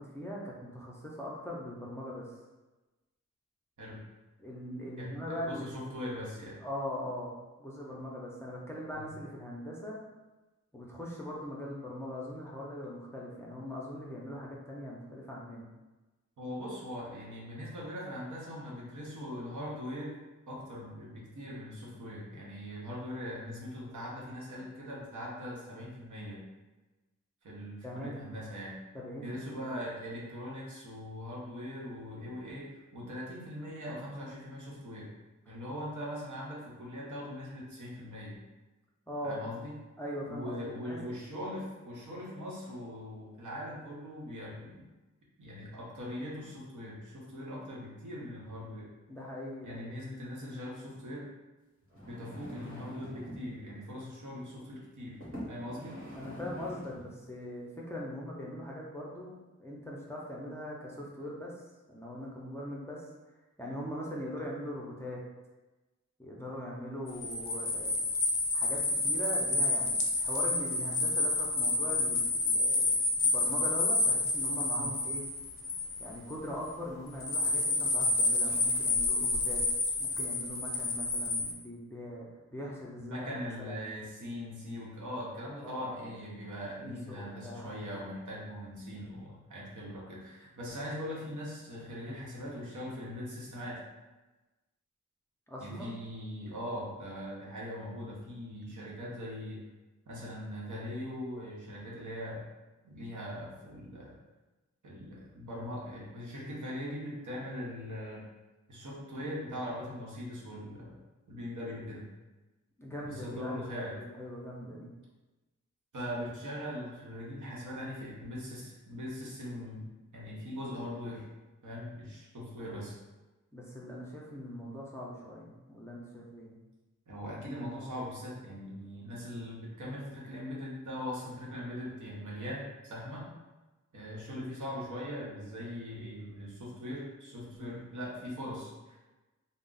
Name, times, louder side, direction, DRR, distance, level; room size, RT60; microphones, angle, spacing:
voice 1, 0.0-2.4 4.4-5.8 6.6-10.0 10.7-15.7 27.8-28.4 28.9-29.7 39.1-39.4 40.0-41.2 49.1-50.0 56.1-61.5 61.9-63.1 63.6-65.2 66.2-68.0 68.5-75.2 76.0-79.6 80.0-83.9 85.6-86.0 86.8-87.7 95.5-96.0 112.8-114.9 123.5-126.6 137.6-137.8, equal, 10° left, -4 dB, 0.6 m, -41 dB
voice 2, 5.0-6.6 8.9-9.1 16.4-20.2 20.5-26.4 27.4-28.8 29.2-35.1 35.5-38.3 39.2-39.8 40.2-44.9 45.4-48.9 49.6-51.3 52.1-55.2 55.5-56.0 74.7-74.9 83.0-93.8 95.6-99.6 100.1-102.4 102.8-104.1 104.8-108.3 108.7-110.9 111.3-112.1 113.0-114.0 115.9-119.9 120.1-121.3 121.6-123.0 127.1-133.3 133.9-139.0, equal, 75° right, -4 dB, 0.9 m, -41 dB
sound 1, 51.8-53.5 54.3-54.5 55.2-57.2 57.8-57.9, equal, 45° right, 1.1 m, -44 dB
sound 2, 67.1-76.3 77.2-81.5, left 2 dB, 60° left, 0.5 m, -29 dB
2.4 x 2.0 x 3.8 m, 1.1 s
wide cardioid pair, 70°, 31 cm